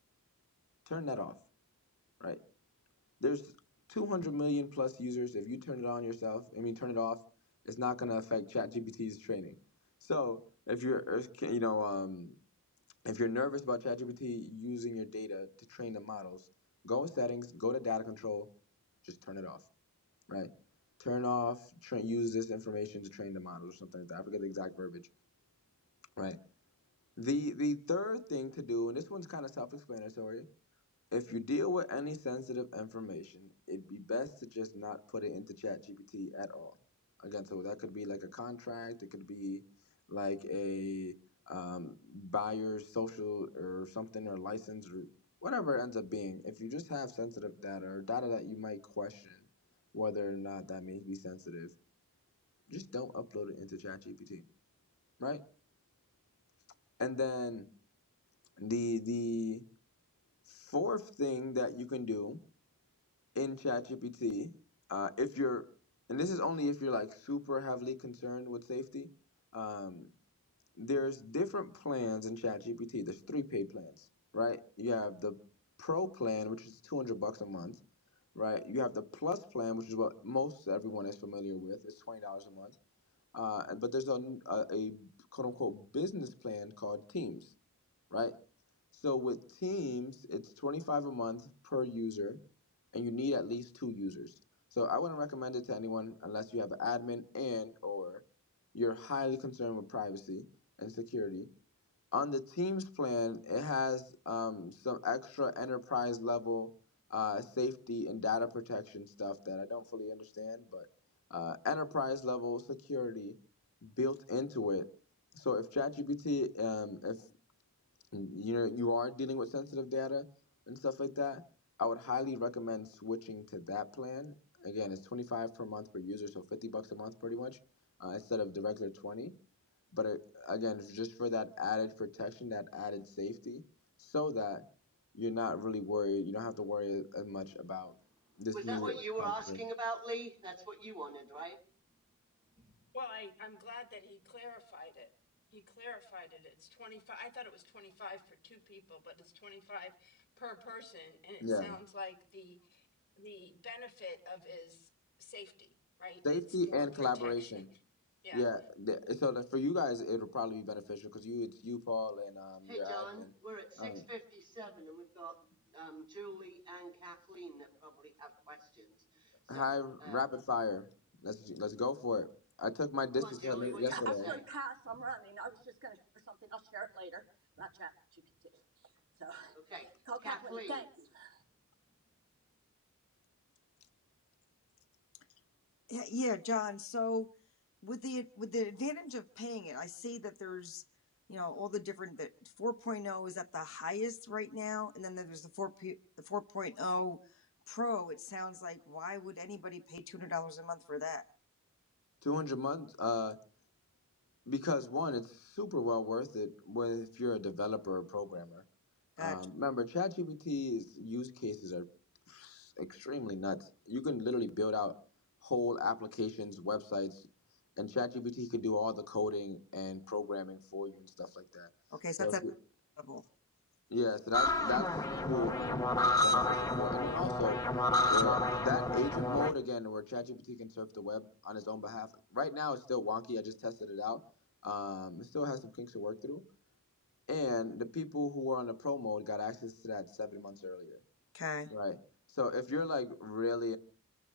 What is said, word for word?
Turn that off, right? There's two hundred million plus users. If you turn it on yourself, I mean, turn it off, it's not going to affect ChatGPT's training. So if you're, you know, um, if you're nervous about ChatGPT using your data to train the models, go in settings, go to data control, just turn it off, right? Turn off, train, use this information to train the models or something like that. I forget the exact verbiage, right? The, the third thing to do, and this one's kind of self-explanatory, if you deal with any sensitive information, it'd be best to just not put it into ChatGPT at all. Again, so that could be like a contract, it could be like a um, buyer's social or something, or license, or whatever it ends up being. If you just have sensitive data or data that you might question whether or not that may be sensitive, just don't upload it into ChatGPT, right? And then the the fourth thing that you can do in ChatGPT, uh, if you're, and this is only if you're like super heavily concerned with safety, um, there's different plans in ChatGPT. There's three paid plans, right? You have the Pro plan, which is two hundred bucks a month, right? You have the Plus plan, which is what most everyone is familiar with. It's twenty dollars a month. Uh, but there's a, a, a quote-unquote business plan called Teams, right? So with Teams, it's twenty-five dollars a month per user, and you need at least two users. So I wouldn't recommend it to anyone unless you have an admin and or you're highly concerned with privacy and security. On the Teams plan, it has um, some extra enterprise level uh, safety and data protection stuff that I don't fully understand, but uh, enterprise level security built into it. So if ChatGPT, um, if you know you are dealing with sensitive data and stuff like that, I would highly recommend switching to that plan. Again, it's twenty-five per month per user, so fifty bucks a month pretty much, uh, instead of the regular twenty. But it, again, it's just for that added protection, that added safety, so that you're not really worried. You don't have to worry as much about this. Was that what you were asking about, Lee? That's what you wanted, right? Well, I, I'm glad that he clarified it. He clarified it. It's twenty-five. I thought it was twenty-five for two people, but it's twenty-five per person. And it yeah. sounds like the the benefit of is safety, right? Safety and collaboration. Yeah. yeah. So that for you guys, it'll probably be beneficial because you, it's you, Paul, and um. Hey, John, admin. We're at six fifty-seven, um, and we've got um Julie and Kathleen that probably have questions. So, Hi, uh, rapid fire. Let's let's go for it. I took my distance yesterday. I was going to pass. I'm running. I was just going to share something. I'll share it later. Not chat G P T. So okay, oh, Kathleen. Thanks. Yeah, yeah, John. So with the with the advantage of paying it, I see that there's you know all the different. The four point oh is at the highest right now, and then there's the four the four point oh Pro. It sounds like why would anybody pay two hundred dollars a month for that? two hundred months, uh, because one, it's super well worth it when if you're a developer or programmer. Gotcha. Um, remember, ChatGPT's use cases are extremely nuts. You can literally build out whole applications, websites, and ChatGPT can do all the coding and programming for you and stuff like that. Okay, so, so that's at level. Yeah, so that's, that's cool. And also, uh, that agent mode, again, where ChatGPT can surf the web on its own behalf, right now it's still wonky. I just tested it out. Um, it still has some kinks to work through. And the people who were on the pro mode got access to that seven months earlier. Okay. Right. So if you're like really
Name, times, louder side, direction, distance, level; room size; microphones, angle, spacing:
voice 1, 0.9-1.3 2.2-2.4 3.2-3.4 3.9-7.2 7.6-9.5 10.0-10.4 10.7-12.3 13.0-16.4 16.8-18.5 19.0-19.6 20.3-20.5 21.0-25.0 26.2-26.4 27.2-30.4 31.1-36.7 37.2-39.6 40.1-41.1 41.5-45.1 45.4-49.4 49.9-51.7 52.7-54.4 55.2-55.4 57.0-57.6 58.6-59.6 60.5-62.4 63.3-64.5 64.9-65.6 66.1-69.1 69.5-70.1 70.8-74.0 74.3-75.4 75.8-77.7 78.3-82.7 83.3-87.5 88.1-88.3 89.0-92.4 92.9-94.3 94.8-98.2 98.7-100.4 100.8-101.5 102.1-106.7 107.1-110.9 111.3-113.3 113.8-114.9 115.3-117.2 118.1-120.2 120.7-121.4 121.8-124.3 124.6-127.6 128.0-129.3 129.9-133.6 134.0-134.6 135.1-137.9 138.4-139.6 151.4-151.8 156.2-157.7 158.3-163.3 163.8-164.0 169.5-170.9 171.2-172.3 172.6-174.3 202.2-203.4 204.5-208.6 209.2-211.9 212.3-214.9 215.4-217.2 217.8-221.7 222.2-222.5 223.9-227.6 228.1-234.2 234.6-236.4 237.3-241.0 241.7-242.0 242.4-243.8, left 3 dB, 90° left, 1.4 m, -36 dB
voice 2, 138.5-141.6 142.6-142.7 162.7-165.4 165.7-168.9 169.1-169.7 170.0-170.2 173.1-174.4 179.5-179.9 180.2-180.8, right 2 dB, 20° right, 6.7 m, -44 dB
voice 3, 142.9-145.1 145.5-152.9 153.2-154.9 155.2-155.7 156.0-157.6 158.2-158.4, left 4 dB, 45° left, 3.9 m, -48 dB
voice 4, 173.9-176.0 176.3-177.2 177.6-178.2 179.2-179.6 180.1-180.9 181.1-181.4, right 3 dB, 75° right, 3.3 m, -43 dB
voice 5, 185.9-187.3 187.8-190.8 191.3-192.3 192.6-197.2 197.7-201.2 209.2-209.4 221.9-222.4 223.0-223.2 241.3-241.7, left 3 dB, 65° left, 0.8 m, -38 dB
sound 1, 224.3-229.5, left 2 dB, 15° left, 0.9 m, -31 dB
27.5 x 14.5 x 3.5 m
head